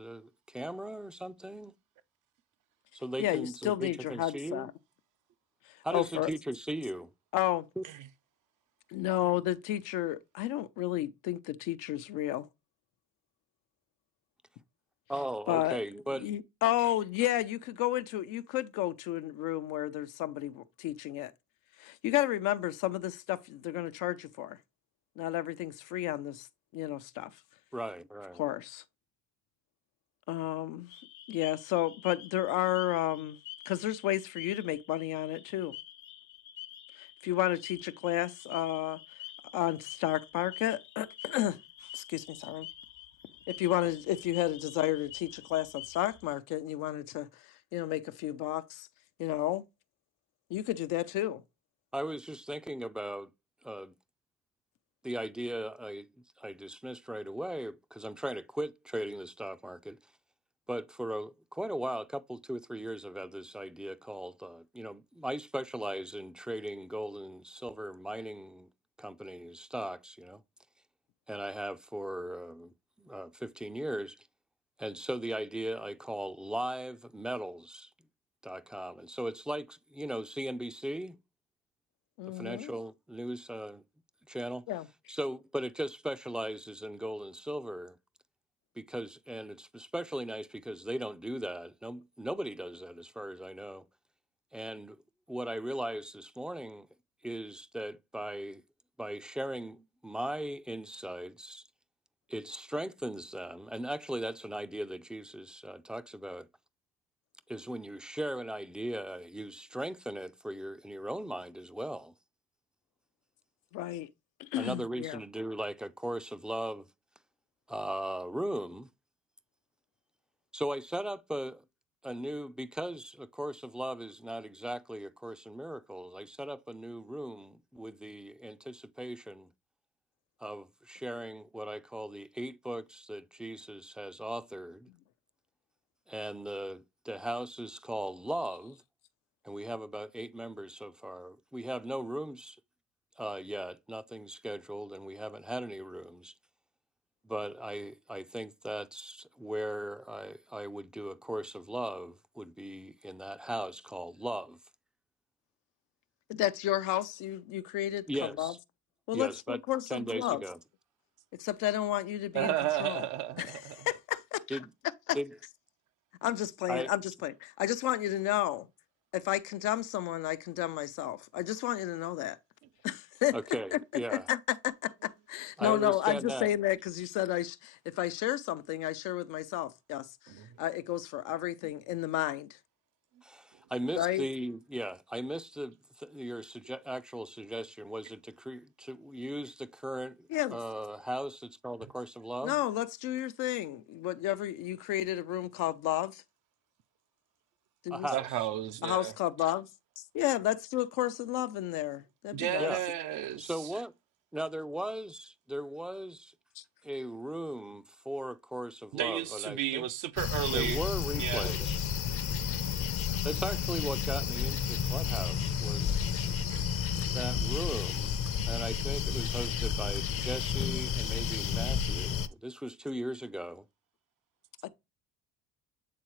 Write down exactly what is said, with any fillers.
a camera or something? So they yeah, can, you still so need your headset. How does oh, the teacher see you? Oh, no, the teacher, I don't really think the teacher's real. Oh, but, okay. But oh, yeah, you could go into you could go to a room where there's somebody teaching it. You got to remember some of this stuff they're going to charge you for. Not everything's free on this, you know, stuff. Right, right. Of course. Um, yeah, so, but there are, um, because there's ways for you to make money on it too. If you want to teach a class uh, on stock market, excuse me, sorry. If you wanted, if you had a desire to teach a class on stock market and you wanted to, you know, make a few bucks, you know, you could do that too. I was just thinking about uh, the idea I I dismissed right away because I'm trying to quit trading the stock market. But for a, quite a while, a couple, two or three years, I've had this idea called, uh, you know, I specialize in trading gold and silver mining companies stocks, you know, and I have for um, uh, fifteen years. And so the idea I call live metals dot com. And so it's like, you know, C N B C, the mm-hmm. financial news uh, channel. Yeah. So, but it just specializes in gold and silver. Because, and it's especially nice because they don't do that. No, nobody does that as far as I know. And what I realized this morning is that by by sharing my insights, it strengthens them. And actually, that's an idea that Jesus uh, talks about. Is when you share an idea, you strengthen it for your in your own mind as well. Right. Another reason yeah. to do like a Course of Love. Uh, room. So I set up a, a new, because A Course of Love is not exactly A Course in Miracles, I set up a new room with the anticipation of sharing what I call the eight books that Jesus has authored. And the, the house is called Love, and we have about eight members so far. We have no rooms uh, yet, nothing scheduled, and we haven't had any rooms. But I I think that's where I, I would do A Course of Love, would be in that house called Love. That's your house you, you created? Yes. Love? Well, yes, let's do A Course ten of days Love. Ago. Except I don't want you to be in control. did, did, I'm just playing. I, I'm just playing. I just want you to know, if I condemn someone, I condemn myself. I just want you to know that. Okay, yeah. No, no, I'm just that. saying that because you said I, sh- if I share something, I share with myself. Yes, mm-hmm. uh, it goes for everything in the mind. I missed right? the yeah. I missed the th- your suge- actual suggestion. Was it to cre- to use the current yeah. uh, house? It's called the Course of Love. No, let's do your thing. Whatever you created a room called Love. Did a house, a house, yeah. a house called Love. Yeah, let's do A Course of Love in there. That'd be yes. Nice. So what? Now there was there was a room for A Course of Love. There used to be. It was super early. There were replays. Yeah. That's actually what got me into Clubhouse, was that room, and I think it was hosted by Jesse and maybe Matthew. This was two years ago.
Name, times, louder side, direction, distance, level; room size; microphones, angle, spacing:
voice 1, 0.0-1.7 2.9-4.7 5.8-7.1 7.8-7.9 15.1-16.3 27.7-28.4 51.9-53.3 53.6-53.9 55.0-56.1 56.4-60.0 60.7-68.7 69.0-70.4 71.3-74.2 74.8-77.9 78.4-81.2 82.3-83.8 84.3-84.7 85.1-88.0 88.8-93.8 94.5-95.0 95.3-96.9 97.2-98.6 99.0-101.6 102.3-106.5 107.5-112.1 114.5-116.9 117.7-118.9 120.5-121.6 122.0-129.5 130.4-134.9 136.1-138.8 139.4-142.6 143.2-146.3 147.2-154.6 158.1-158.6 159.1-159.6 159.9-160.6 164.5-164.7 165.1-165.3 166.7-166.9 173.3-174.3 175.6-176.5 183.2-192.6 197.9-198.2 202.6-202.8 203.4-203.9 204.3-206.3 206.8-209.9 210.5-211.8 213.2-216.0 217.1-218.2 218.4-223.6, right 1 dB, 5° right, 0.4 m, -38 dB
voice 2, 3.2-4.7 5.9-6.3 7.3-7.7 8.9-12.4 15.5-15.8 16.2-21.3 21.8-24.6 25.2-26.5 26.7-27.3 28.4-28.8 30.3-30.9 31.3-33.4 33.7-35.7 37.0-39.0 39.5-41.6 41.9-42.7 43.5-47.3 47.7-48.9 49.2-49.6 50.5-51.4 82.2-82.7 84.7-84.9 113.7-114.1 114.4-115.2 156.3-158.5 159.1-160.4 161.4-162.5 162.8-163.1 163.4-163.5 163.9-164.6 165.1-165.2 166.2-168.7 169.1-172.4 172.8-173.4 173.7-173.8 174.1-180.1 180.6-182.5 183.9-184.3 190.3-190.6 192.4-196.2 197.8-198.1 198.8-199.7 200.1-202.8 206.6-206.7 224.6-224.7, left 14 dB, 80° left, 0.7 m, -32 dB
sound 1, 30.9-46.3, left 13 dB, 65° left, 1.1 m, -48 dB
voice 3, 162.3-163.9 180.3-180.6 198.1-199.1 202.3-203.7 208.9-210.8 211.1-211.6 216.5-216.6, right 13 dB, 70° right, 0.7 m, -33 dB
city insects, 210.2-222.3, left 7 dB, 45° left, 0.7 m, -31 dB
8.5 x 3.8 x 3.1 m
cardioid pair, 100°, 32 cm